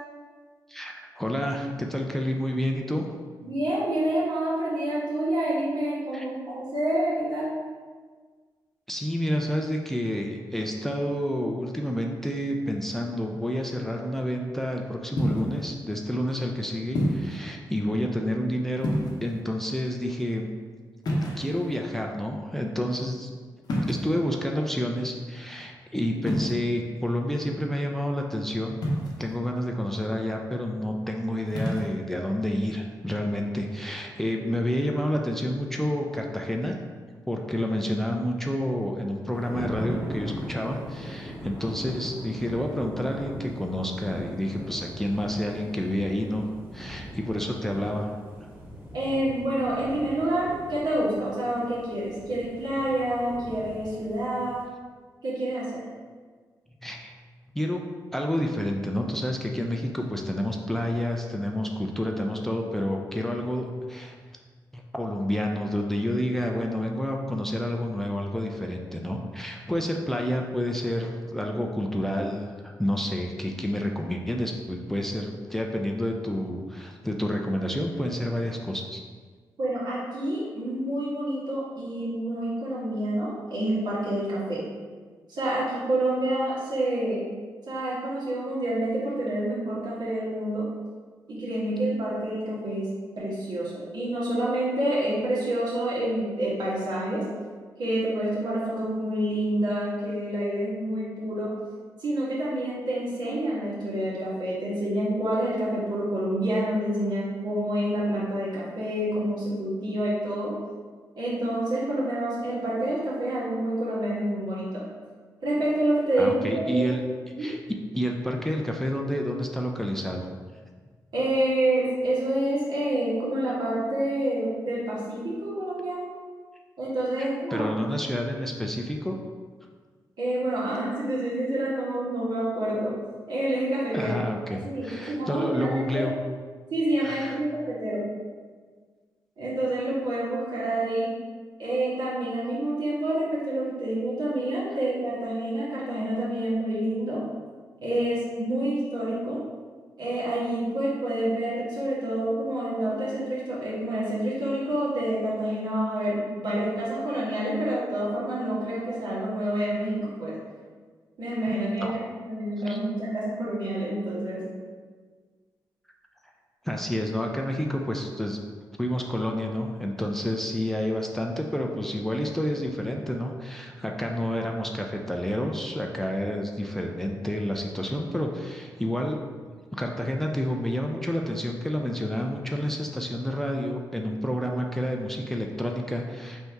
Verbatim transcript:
Hola, ¿qué tal, Kelly? Muy bien, ¿y tú? Bien, vi una llamada perdida tuya y dime cómo, a qué se debe, qué tal. Sí, mira, sabes de que he estado últimamente pensando, voy a cerrar una venta el próximo lunes, de este lunes al que sigue, y voy a tener un dinero. Entonces dije, quiero viajar, ¿no? Entonces estuve buscando opciones y pensé, Colombia siempre me ha llamado la atención. Tengo ganas de conocer allá, pero no tengo idea de, de a dónde ir realmente. Eh, me había llamado la atención mucho Cartagena, porque lo mencionaban mucho en un programa de radio que yo escuchaba. Entonces dije, le voy a preguntar a alguien que conozca. Y dije, pues a quién más, hay alguien que vive ahí, ¿no? Y por eso te hablaba. Eh, bueno, en primer lugar, ¿qué te gusta? O sea, ¿qué quieres? ¿Quieres playa? ¿Quieres ciudad? ¿Qué quieres hacer? Quiero algo diferente, ¿no? Tú sabes que aquí en México pues tenemos playas, tenemos cultura, tenemos todo, pero quiero algo colombiano, donde yo diga, bueno, vengo a conocer algo nuevo, algo diferente, ¿no? Puede ser playa, puede ser algo cultural, no sé, ¿qué, qué me recomiendes? Pu- Puede ser, ya dependiendo de tu, de tu recomendación, pueden ser varias cosas. Bueno, aquí muy bonito y muy colombiano es el Parque del Café. O sea, aquí Colombia se, o sea, es conocido mundialmente por tener el mejor café del mundo. Y créeme que el Parque del Café es precioso. Y no solamente es precioso en, en paisajes, que te puedes tomar fotos muy lindas, que el aire es muy puro, sino que también te enseñan la historia del café, te enseñan cuál es el café puro colombiano, te enseñan cómo es la planta de café, cómo se cultiva y todo. Entonces, por lo menos el Parque del Café es algo muy colombiano y muy bonito. Respecto a lo que te Ah, ok. ¿Y el, digo, y, y el Parque del Café, dónde, dónde está localizado? Eh, eso es eh, como en la parte del Pacífico colombiano. Entonces es Pero en como, una ciudad en específico. eh, bueno, ah, si te soy sincera, no, no me acuerdo. En el eje cafetero. Ah, ok. Así, se llama Entonces lo, lo googleo. justamente, sí, se llama el eje cafetero. Entonces lo puedes buscar ahí. Eh, también al mismo tiempo, respecto a lo que te dijo tu amiga de Cartagena, Cartagena también es muy lindo, es muy histórico. Eh, allí pues puedes ver sobre todo como el norte del centro, histo- eh, como en el centro histórico de Cartagena vas a ver varias casas coloniales, pero de todas formas no creo que sea algo nuevo allá en México, pues me imagino que en México también tendrán muchas casas coloniales, entonces Así es, ¿no? Acá en México, pues, pues, fuimos colonia, ¿no? Entonces sí hay bastante, pero pues igual la historia es diferente, ¿no? Acá no éramos cafetaleros, acá es diferente la situación, pero igual Cartagena, te digo, me llama mucho la atención que lo mencionaba mucho en esa estación de radio, en un programa que era de música electrónica,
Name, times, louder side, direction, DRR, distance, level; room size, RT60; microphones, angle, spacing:
voice 1, 0.7-3.0 6.1-6.3 8.9-20.5 21.4-23.3 23.8-28.8 29.2-36.8 37.3-48.1 56.8-57.1 57.6-57.8 58.1-64.2 64.7-79.0 116.2-117.0 117.4-117.6 117.9-120.3 127.2-129.2 133.9-136.1 137.0-137.4 161.5-162.0 162.7-162.8 166.6-168.4 168.8-179.2 179.7-186.4, equal, 5° left, 1 dB, 0.4 m, -29 dB
voice 2, 3.4-6.4 6.7-7.5 48.9-54.6 55.2-55.8 79.6-84.6 85.3-87.2 87.7-90.6 91.3-92.9 93.2-97.2 97.8-101.5 102.0-110.5 111.2-114.8 115.4-116.9 117.4-117.5 121.1-126.1 126.8-127.9 130.2-132.9 133.3-134.1 134.6-136.0 136.7-138.0 139.4-141.1 141.6-147.2 147.8-149.4 150.0-160.3 161.2-164.4, right 1 dB, 70° right, -7 dB, 1.4 m, -28 dB
sound 1, 15.2-15.6 16.9-17.4 18.8-19.4 21.0-21.8 23.6-24.2 26.2-26.5 28.8-29.3 31.5-31.9, equal, 70° left, 0.8 m, -28 dB
sound 2, 39.3-54.6, equal, 20° right, 1.4 m, -40 dB
3.4 x 2.7 x 4.5 m, 1.5 s
cardioid pair, 85°, 7 cm